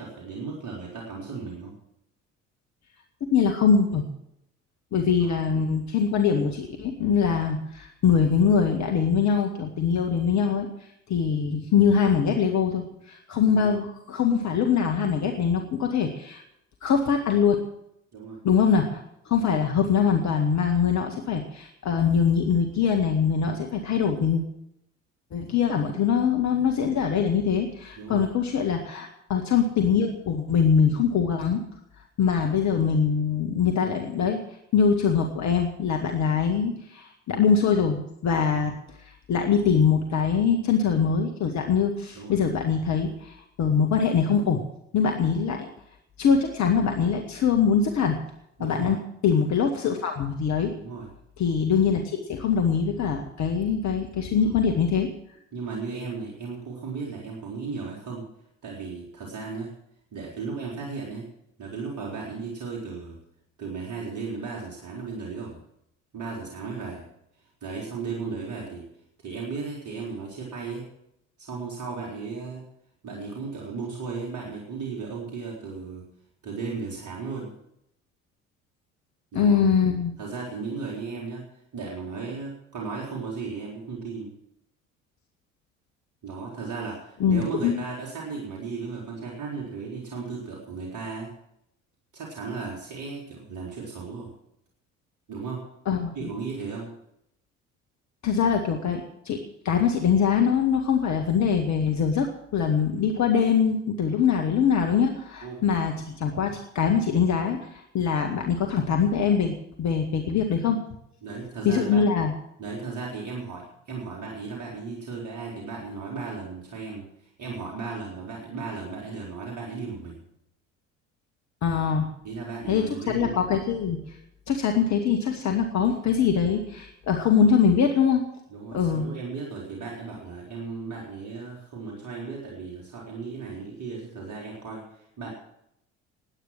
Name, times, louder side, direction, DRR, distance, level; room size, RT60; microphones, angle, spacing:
voice 1, 0.0-1.7 5.2-5.4 13.4-13.7 18.1-18.4 28.0-28.3 42.1-42.4 48.6-49.0 50.7-51.1 54.3-54.6 55.5-58.3 58.6-59.7 60.1-61.2 61.6-63.2 63.6-65.6 66.1-67.1 67.6-68.9 69.2-70.8 71.4-72.6 73.0-76.1 76.4-77.5 79.3-79.6 80.2-81.5 81.7-84.3 86.2-91.3 92.1-94.3 95.3-95.6 96.1-96.9 105.4-105.6 111.2-112.1 112.6-117.1 117.4-120.2 122.2-123.4 128.5-134.9 135.2-135.3, right 4 dB, 45° right, -2 dB, 4.3 m, -35 dB
voice 2, 3.2-4.1 4.9-10.7 11.1-16.4 16.8-17.6 18.4-24.4 25.3-31.6 32.2-34.4 34.7-38.7 39.3-44.6 44.9-45.7 46.2-48.2 48.6-49.0 49.2-50.7 51.4-55.1 79.3-80.1 87.2-87.7 95.9-96.1 98.2-110.8 111.6-112.3 121.6-122.1 122.7-124.0 124.5-128.2 128.7-129.1, left 6 dB, 45° left, 3 dB, 1.9 m, -23 dB
19.5 x 9.3 x 6.1 m, 0.77 s
figure-of-eight pair, 55°, 39 cm